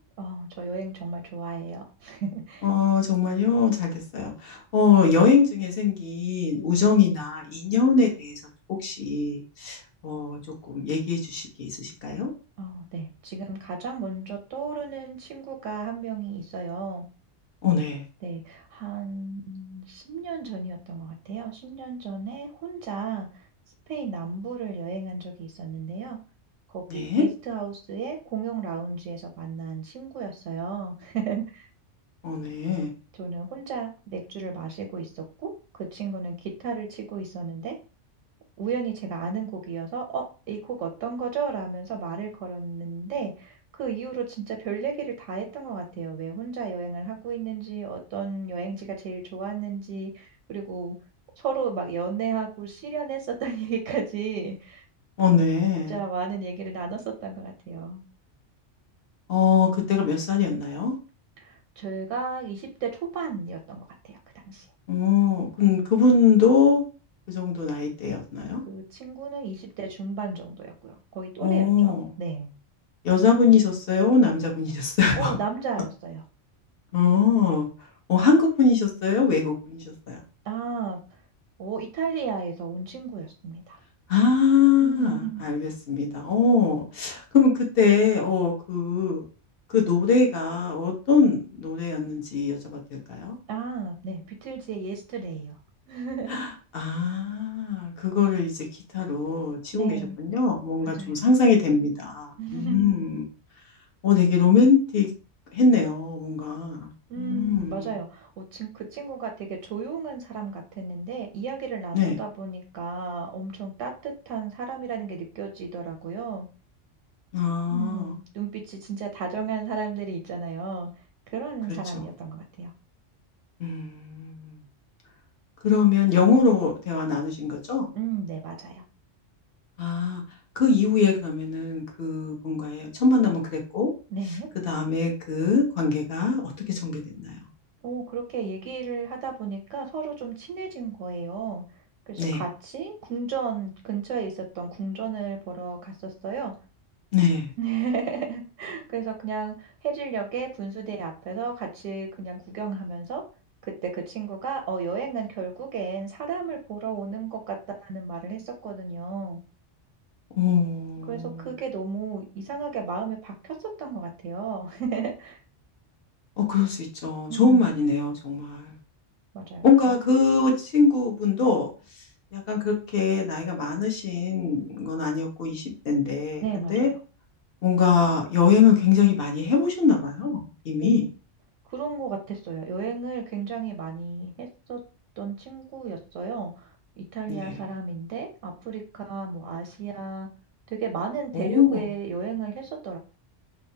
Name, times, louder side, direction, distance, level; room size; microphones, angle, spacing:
voice 1, 0.2-2.7 12.6-17.0 18.2-23.3 23.9-26.2 26.7-31.7 33.2-35.5 35.8-37.8 38.6-51.0 51.4-54.8 55.9-58.0 61.4-64.2 64.5-64.6 68.7-72.5 75.1-76.2 80.5-81.0 81.6-83.8 84.8-85.4 93.5-95.6 95.9-96.4 99.7-100.1 100.8-101.2 102.4-103.2 107.1-116.5 117.7-120.9 121.3-122.7 127.9-128.8 134.1-134.5 137.8-141.6 142.1-146.5 147.6-153.2 153.6-159.4 161.1-165.4 167.3-167.8 169.3-169.7 176.4-176.9 180.8-181.1 181.7-184.8 185.2-186.7 187.0-190.3 190.7-193.0, right 5 dB, 90° right, 0.9 m, -33 dB
voice 2, 2.6-8.3 8.8-10.4 10.7-12.3 17.6-18.0 26.9-27.2 32.2-32.9 55.2-56.0 59.3-61.0 64.9-66.8 67.3-68.6 71.4-72.1 73.0-75.4 76.9-77.7 78.1-80.2 84.1-89.2 89.7-93.4 96.3-96.5 96.7-98.6 98.9-103.2 104.0-105.1 105.5-106.9 107.2-107.9 111.9-112.1 117.3-118.1 123.6-124.6 125.6-127.9 129.8-130.2 130.6-133.9 134.7-137.4 142.2-142.4 147.1-147.5 160.4-161.5 166.4-168.8 169.6-171.7 172.3-176.9 177.6-181.1 187.3-187.6 191.3-191.9, left 5 dB, 55° left, 0.8 m, -22 dB
2.7 x 2.0 x 2.7 m
omnidirectional pair, 1.2 m